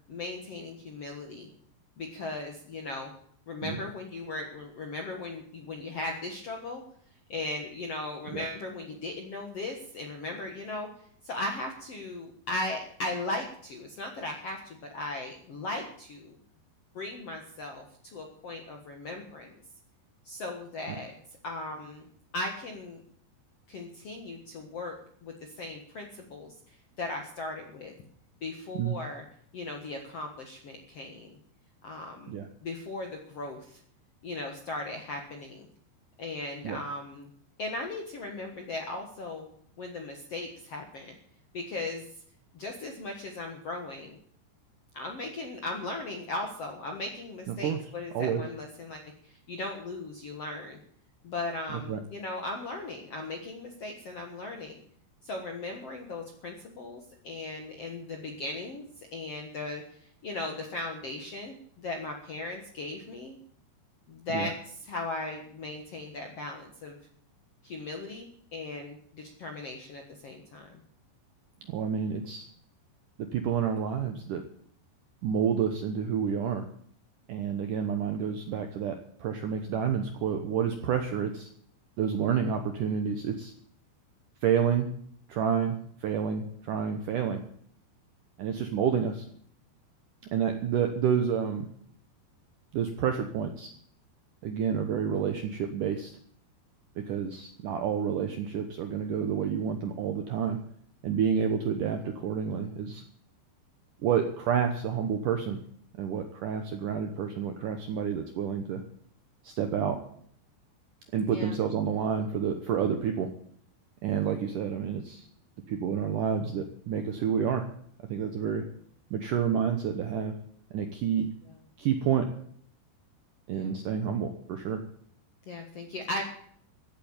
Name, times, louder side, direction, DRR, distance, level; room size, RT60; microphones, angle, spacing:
voice 1, 0.1-1.5 2.0-3.1 3.5-6.8 7.3-10.9 11.2-16.3 17.0-17.8 18.1-19.5 20.3-21.1 21.4-22.1 22.3-23.0 23.7-25.0 25.2-26.5 27.0-27.9 28.4-29.2 29.5-31.4 31.8-32.4 32.6-33.8 34.2-35.7 36.2-37.3 37.6-39.5 39.8-41.2 41.5-42.1 42.5-44.2 44.9-49.0 49.5-50.8 51.2-54.8 55.2-58.8 59.1-59.8 60.2-63.4 64.1-64.5 64.8-67.0 67.6-70.8 111.3-111.5 123.5-123.8 125.5-126.2, left 2 dB, 60° left, 3 dB, 1.6 m, -37 dB
voice 2, 47.5-47.8 48.1-48.4 51.7-52.0 64.3-64.5 71.7-72.5 73.2-74.4 75.2-76.6 77.3-81.5 82.0-83.5 84.4-84.9 85.3-85.8 86.0-87.4 88.4-89.3 90.3-91.7 92.7-93.7 94.4-96.1 97.0-100.6 101.0-103.0 104.0-105.6 105.9-108.8 109.4-110.0 111.1-113.3 114.0-115.3 115.7-117.6 118.1-118.6 119.1-120.3 120.7-121.3 121.8-122.3 123.5-124.8, right 7 dB, 75° right, 6 dB, 1.9 m, -29 dB
15.5 x 8.5 x 8.8 m, 0.62 s
omnidirectional pair, 5.1 m